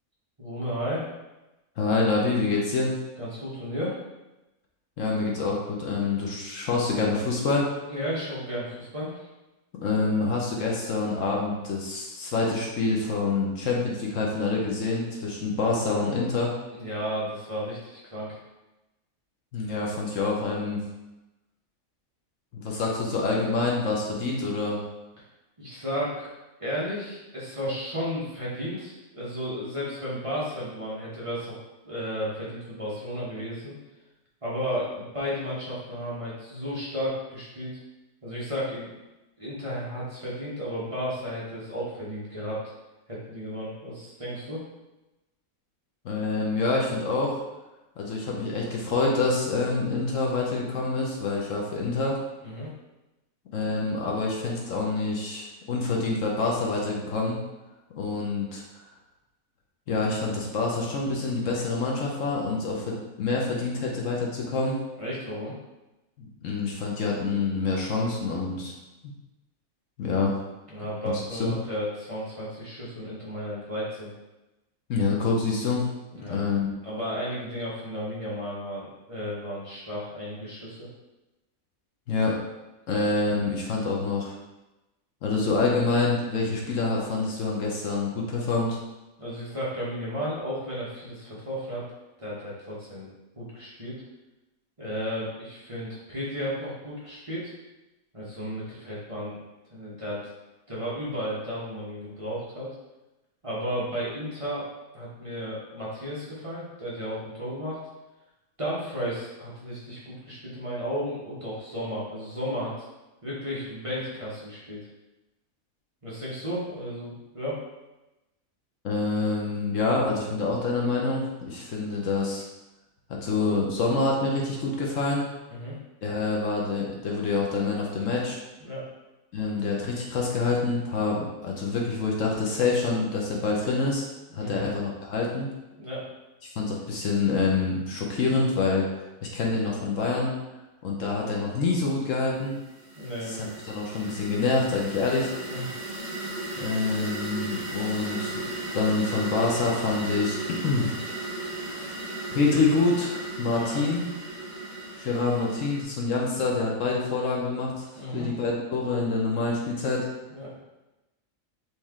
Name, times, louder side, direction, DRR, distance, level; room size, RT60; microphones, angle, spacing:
voice 1, 0.4-1.0 3.2-4.0 7.9-9.2 10.2-10.3 16.7-18.4 25.6-26.3 26.6-31.6 31.8-33.8 34.4-37.8 38.2-38.9 39.4-42.6 43.1-44.6 52.4-52.7 65.0-65.6 70.7-74.1 76.1-76.4 76.8-80.9 89.2-91.8 92.2-93.1 93.3-94.0 94.8-97.5 98.1-99.4 99.7-100.2 100.7-102.7 103.4-104.6 104.9-107.8 108.6-112.7 113.2-114.8 116.0-117.6 125.5-125.8 128.6-128.9 134.4-134.7 135.8-136.1 143.0-143.6 145.4-145.8 153.4-153.8 157.9-158.3 160.3-160.5, equal, 25° right, -8 dB, 1.0 m, -33 dB
voice 2, 1.8-2.9 5.0-7.7 9.8-16.5 19.5-20.8 22.5-24.8 46.0-47.4 48.0-52.2 53.5-57.4 57.9-58.6 59.9-64.8 66.2-68.7 69.0-69.2 70.0-70.3 71.4-71.5 74.9-75.8 76.3-76.7 82.1-82.3 82.9-84.3 85.2-88.8 118.8-122.4 123.1-125.3 126.0-128.4 129.3-134.1 134.3-135.5 136.6-138.8 139.3-140.3 140.8-142.6 143.2-145.3 146.6-148.5 148.7-150.9 151.8-152.0 152.3-154.0 155.0-160.1, left 3 dB, 65° left, -2 dB, 1.1 m, -26 dB
sound 1, 142.5-155.8, right 2 dB, 75° right, 1.5 m, -36 dB
4.2 x 3.2 x 3.6 m, 1.0 s
omnidirectional pair, 1.5 m